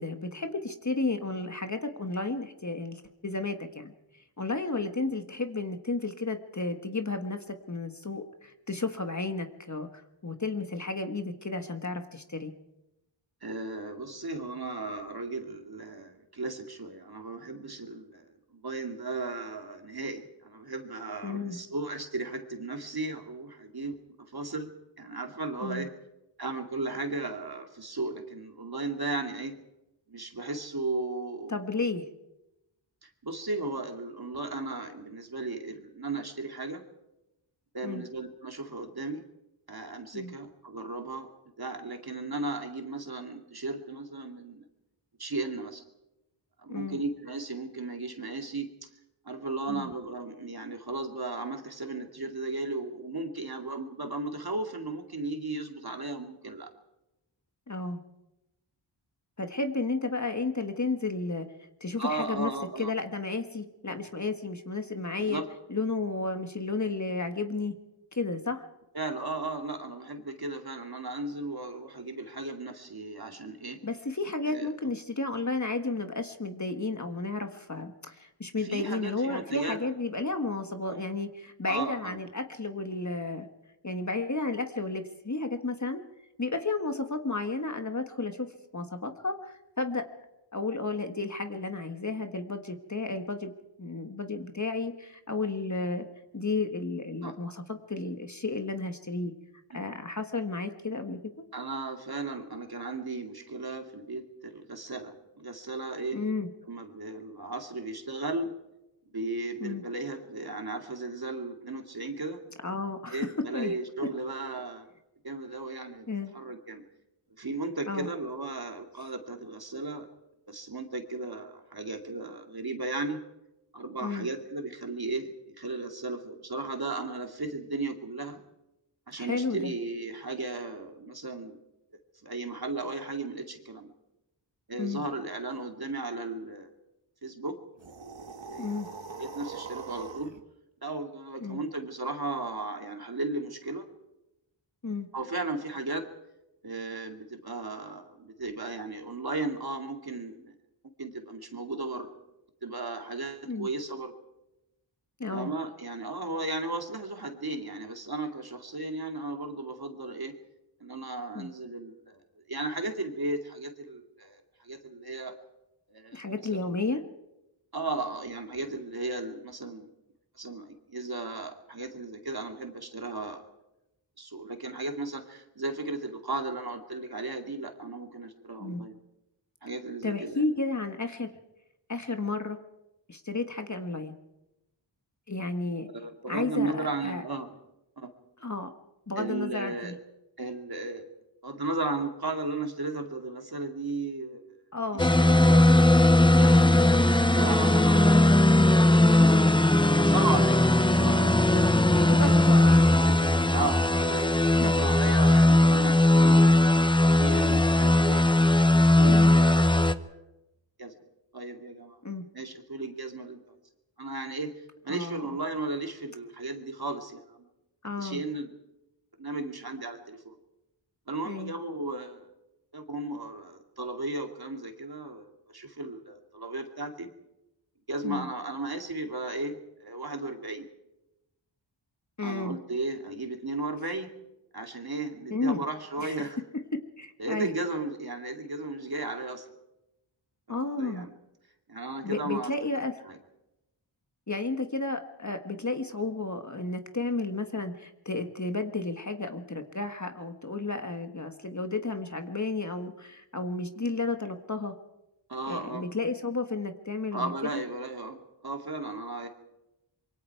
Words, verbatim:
بتحب تشتري أون حاجاتك أونلاين احت التزاماتك يعني أونلاين والّا تنزل تحب إنك تنزل كده ت تجيبها بنفسك من السوق، تشوفها بعينك وتلمس الحاجة بإيدك كده عشان تعرف تشتري؟ آآ بُصّي، هو أنا راجل classic شوية، أنا ما باحبش ال الأونلاين ده نهائي، أنا باحب أروح إمم. السوق أشتري حاجتي بنفسي، أروح أجيب أفاصل، يعني عارفة اللي هو إيه، إمم. أعمل كل حاجة في السوق، لكن الأونلاين ده يعني إيه، مش باحسّه طب ليه؟ بُصّي، هو الأونلا أنا بالنسبة لي ال إن أنا أشتري حاجة، ده إمم. بالنسبة لي إن أنا أشوفها قدّامي، أ إمم. أمسكها، أجرّبها، بتاع، لكن إن أنا أجيب مثلًا تيشيرت مثلًا من SHEIN مثلًا، ممكن إمم. ييجي مقاسي، ممكن ما ييجيش مقاسي، عارفة اللي هو أنا إمم. بابقى م يعني خلاص بقى عملت حسابي إن التيشيرت ده جاي لي وممكن يعني بابقى بابقى متخوّف إنه ممكن ييجي يضبط عليَّ وممكن لأ. آه. فتحب إن أنت بقى أنت اللي تنزل تشوف آه، الحاجة آه، بنفسك آه، كده، آه. لأ ده مقاسي، لأ مش مقاسي، مش مناسب معايا، بالضبط. لونه مش اللون اللي يعجبني، كده صح؟ بالفعل آه، آه، لأ أنا باحب كده فعلًا، إن أنا أنزل وأروح أجيب الحاجة بنفسي عشان إيه، بس في حاجات ممكن آآ نشتريها أونلاين عادي وما نبقاش متضايقين أو نعرف مش في متضايقين، اللي حاجات في هو في منتجات حاجات بيبقى ليها مواصفات، يعني آه، بعيدًا عن آه. الأكل وال يعني بعيدًا عن الأكل واللبس، في حاجات مثلًا بيبقى فيها مواصفات معيّنة أنا بادخل أشوف مواصفاتها، فابدأ أقول آه لأ دي الحاجة اللي أنا عايزاها، ده البادجت بتاعي البادجت البادجت بتاعي أو ال دي ال آه. المواصفات ال الشيء اللي أنا هاشتريه، إمم. آآ حصل معاك كده قبل كده؟ أنا فعلًا أنا كان عندي مشكلة في البيت الغسالة، الغسالة إيه، إمم. لمّا ب العصر بيشتغل بي ب إمم. بالاقيها ب يعني عارفة زلزال اتنين وتسعين كده، آه إيه، بالاقي أيوه. الشغل بقى جامد أوي يعني إمم. بتتحرك جامد. في منتج كده آه. اللي هو القاعدة بتاعة الغسالة، بس منتج كده حاجة كده غريبة يعني، أربع إمم. حاجات كده بيخلّي إيه، بيخلّي الغسالة فوق، بصراحة ده أنا لفيت الدنيا كلّها عشان حلو ده. أشتري حاجة مثلًا في أي محل أو أي حاجة ما لقيتش الكلام ده، آآ إمم. ظهر الإعلان قدّامي على الفيسبوك، إمم. لقيت نفسي اشتريته على طول، لأ هو ك إمم. كمنتج بصراحة يعني حلّل لي مشكلة، إمم. هو فعلًا في حاجات آآ بتبقى بتبقى يعني أونلاين آه ممكن ممكن تبقى مش موجودة برّه، بتبقى حاجات إمم. كويسة برضه، آه. فاهمة؟ يعني آه هو يعني هو سلاح ذو حدين يعني، بس أنا كشخصيًا يعني أنا برضه بافضّل إيه، إن أنا إمم. أنزل ال يعني حاجات البيت، حاجات ال الحاجات اللي هي آآ الحاجات مثلًا اليومية؟ آه، يعني الحاجات اللي هي ال مثلًا مثلًا أجهزة، الحاجات اللي زي كده أنا باحب أشتريها في السوق، لكن حاجات مثلًا زي فكرة القاعدة اللي أنا قُلت لِك عليها دي لأ، أنا ممكن أشتريها إمم. أونلاين، الحاجات اللي طب زي احكِ كده لي يعني. كده عن آخر آخر مرّة اشتريت حاجة أونلاين، يعني آآ بغض عايزة النظر عن ال أ آه، آه. آه، بغض ال النظر عن إيه؟ ال بغض النظر عن القاعدة اللي أنا اشتريتها بتاعة الغسالة دي دي آه. بصراحة أثّروا عليَّ. ضغطوا عليك. آه، إمم. ضغطوا عليَّ يعني أنا عايز أقول لِك هي كانت إيه، إمم. آآ جزمة، طيب يا جماعة إمم. ماشي هاتوا لي الجزمة اللي أنتم عايزينها، أنا يعني إيه، ما ليش في آه. الأونلاين ولا ليش في الحاجات دي خالص يعني، أنا حتى آه. شي إن البرنامج مش عندي على التليفون، فالمهم أيوه. جابوا جابوا هم الطلبية وكلام زي كده، باشوف الطلبية بتاعتي، الجزمة إمم. أنا أنا مقاسي بيبقى إيه، آآ واحد وأربعين، أنا إمم. قُلت إيه، أجيب اتنين وأربعين عشان إيه، ندّيها إمم. براح شوية، لقيت أيوه. الجزمة مش يعني لقيت الجزمة مش جاية عليَّ أصلًا، فاهمة إزاي آه. يعني؟ يعني أنا ب كده ما بتلاقي بقى استفدتش س حاجة. يعني أنت كده آآ بتلاقي صعوبة إنك تعمل مثلًا ت تبدِّل الحاجة أو ترجّعها أو تقول لأ ج أصل جودتها مش عاجباني أو أو مش دي اللي أنا طلبتها، آه، آآ آه، بتلاقي صعوبة في إنك آه تعمل كده؟ بالاقي، بالاقي آه، آه فعلًا أنا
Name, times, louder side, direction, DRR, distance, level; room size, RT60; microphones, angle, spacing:
voice 1, 0.0-3.9 4.4-12.5 21.2-21.6 25.6-25.9 31.5-32.1 37.8-38.0 40.1-40.3 46.7-47.0 49.7-49.9 57.7-58.0 59.4-61.5 61.8-62.5 62.8-65.4 65.7-67.7 68.1-68.6 73.8-83.5 83.8-86.0 86.4-88.5 88.7-90.0 90.5-93.5 93.8-96.0 96.3-99.3 99.7-101.2 106.1-106.5 109.6-109.8 112.6-113.7 116.1-116.3 117.9-118.1 124.0-124.3 129.2-129.7 134.8-135.0 138.6-138.9 141.4-141.6 144.8-145.1 153.5-153.7 155.2-155.5 161.3-161.5 166.1-167.0 178.6-178.8 180.0-181.3 181.9-182.6 183.1-184.2 185.3-185.9 186.3-187.2 188.4-188.7 189.1-189.9 194.7-195.1 202.1-202.9 204.6-204.7 209.1-209.4 212.0-212.2 214.9-215.2 217.8-218.2 221.2-221.5 228.0-228.3 232.2-232.6 235.3-235.6 236.0-236.2 237.0-237.5 240.5-241.1 242.0-242.9 244.3-254.7 255.5-257.6, left 3 dB, 35° left, 7 dB, 1.6 m, -32 dB
voice 2, 13.4-24.0 24.3-24.7 25.0-25.9 26.4-29.6 30.1-31.6 33.0-36.8 37.7-39.2 39.7-41.3 41.6-44.6 45.2-45.8 46.6-48.7 49.2-56.7 62.0-62.9 65.2-65.4 68.9-73.8 74.5-74.7 78.6-79.8 80.8-81.0 81.7-82.2 97.2-97.3 101.5-106.2 106.7-108.5 109.1-112.4 113.1-114.9 115.2-116.1 116.3-116.8 117.4-120.1 120.5-123.2 123.7-128.4 129.1-131.6 132.2-133.9 134.7-136.7 137.2-137.6 137.8-137.9 138.5-138.7 139.2-140.3 140.8-143.9 145.1-146.1 146.6-150.5 151.0-152.2 152.6-154.1 155.3-160.3 160.8-165.3 165.9-166.2 166.5-166.6 167.7-169.9 170.3-173.4 174.2-178.9 179.6-180.4 185.9-187.5 188.0-188.1 189.2-189.9 190.4-191.1 191.4-194.4 194.9-196.7 197.3-198.6 199.8-201.7 202.1-202.3 203.5-208.2 208.7-210.3 210.8-210.9 211.3-212.0 212.3-213.6 214.0-214.5 214.8-217.5 218.0-218.5 219.2-220.4 221.1-222.3 222.7-227.1 227.9-230.7 232.2-234.1 234.5-236.4 237.2-239.5 240.5-241.1 241.7-242.5 243.0-243.2 255.3-255.9 257.1-259.3, right 2 dB, 50° right, 4 dB, 2.4 m, -35 dB
sound 1, 137.8-140.4, right 5 dB, 70° right, 1.5 m, -42 dB
sound 2, 195.0-209.9, left 1 dB, 10° left, 0.9 m, -19 dB
26.0 x 23.5 x 4.7 m, 0.91 s
wide cardioid pair, 70°, 46 cm